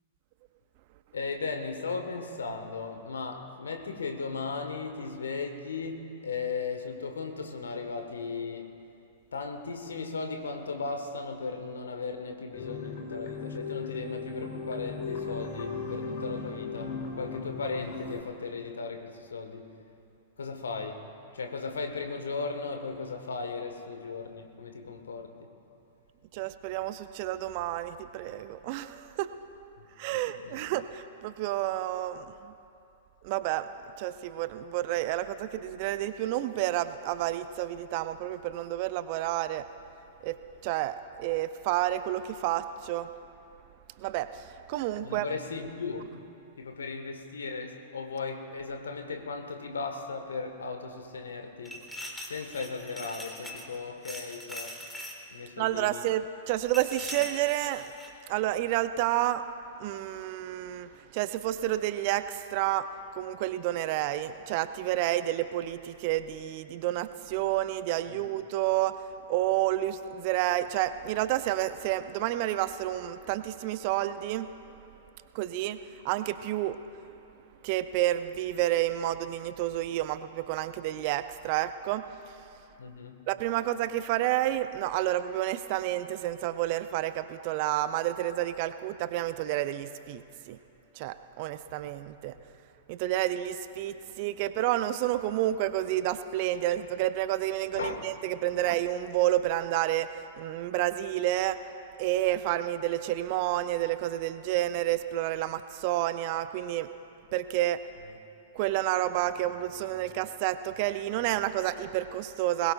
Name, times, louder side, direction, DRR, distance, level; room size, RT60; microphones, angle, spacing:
voice 1, 1.1-8.8 9.3-19.8 20.4-25.5 29.8-30.7 45.0-46.1 46.6-51.9 52.3-54.8 55.3-56.0 68.1-68.3 82.8-83.2 97.7-98.0 98.5-98.6 108.0-108.2, left 4 dB, 70° left, 6 dB, 1.5 m, -37 dB
sound 1, 12.5-18.2, left 4 dB, 50° left, 2.8 m, -37 dB
voice 2, 26.3-29.3 30.0-32.5 33.2-33.7 34.0-39.7 40.2-40.4 40.6-43.1 44.0-45.3 55.6-57.9 58.3-59.4 59.8-62.9 63.1-69.0 69.3-74.5 75.3-75.8 76.0-76.8 77.6-82.0 83.3-90.2 90.5-90.6 91.0-92.3 92.9-100.1 100.4-101.6 102.0-106.9 107.3-107.8 108.5-112.7, right 14 dB, 45° right, 12 dB, 0.6 m, -30 dB
sound 2, 51.6-53.8 54.0-55.2 56.7-58.1, equal, ahead, 1.8 m, -41 dB
22.5 x 20.5 x 2.5 m, 2.7 s
figure-of-eight pair, 100°, 0 cm